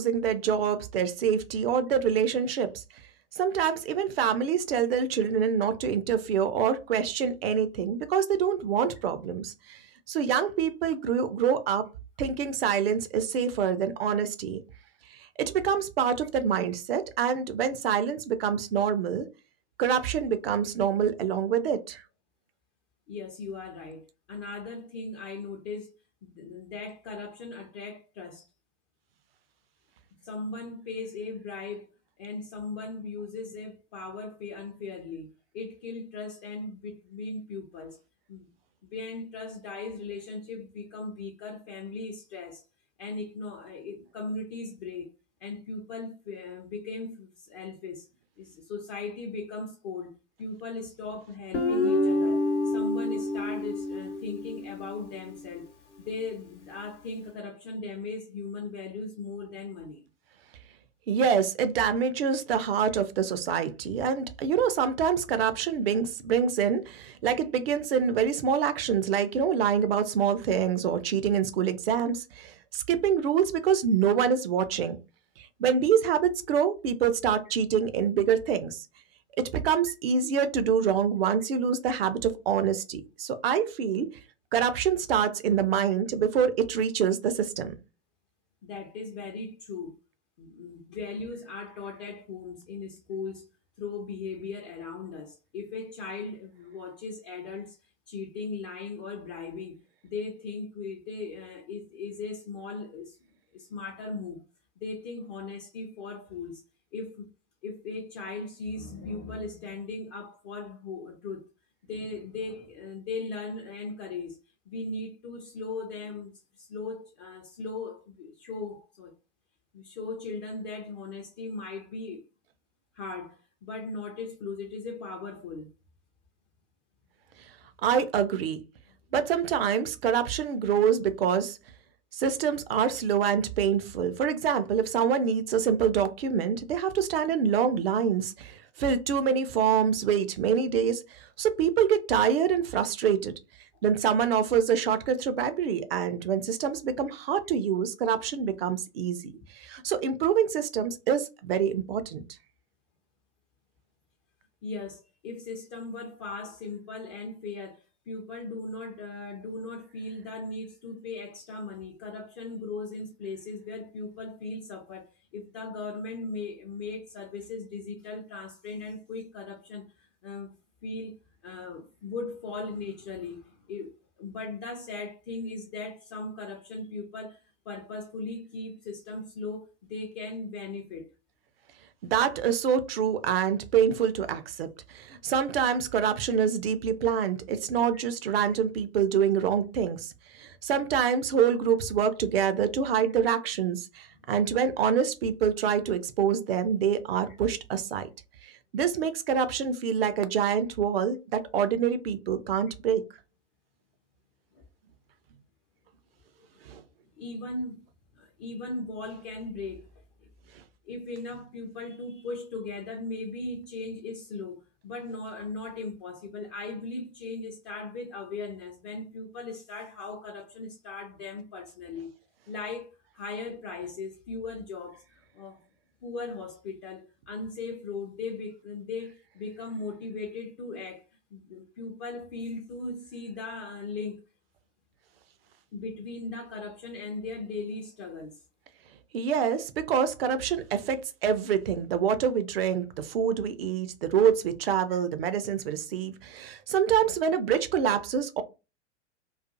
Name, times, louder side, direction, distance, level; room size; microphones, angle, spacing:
voice 1, 0.0-2.8 3.3-9.8 10.1-11.9 12.2-14.6 15.1-19.3 19.8-22.0 61.1-75.0 75.4-78.9 79.4-84.1 84.5-87.7 127.8-128.6 129.1-131.6 132.1-143.3 143.8-152.2 182.0-198.1 198.4-203.0 206.7-206.8 239.1-248.4, right 7 dB, 55° right, 0.5 m, -26 dB
voice 2, 23.1-25.9 26.2-28.5 30.2-31.9 32.2-38.0 38.3-38.5 38.8-42.6 43.0-45.1 45.4-48.1 48.4-55.7 56.0-60.1 88.6-89.9 90.4-93.5 93.8-97.8 98.1-103.2 103.5-104.4 104.8-106.6 106.9-107.3 107.6-111.5 111.8-114.4 114.7-119.1 119.7-122.2 122.9-125.7 139.8-139.9 154.6-170.5 170.8-171.2 171.4-181.1 187.9-188.0 195.0-195.1 197.3-197.4 204.5-204.6 207.2-207.8 208.1-209.9 210.9-222.1 222.5-225.6 226.0-231.1 231.3-234.2 235.7-238.4 244.9-245.0, left 3 dB, 25° left, 0.4 m, -38 dB
Guitar, 51.5-54.8, left 2 dB, 75° left, 0.9 m, -27 dB
2.4 x 2.4 x 2.5 m
figure-of-eight pair, 100°, 36 cm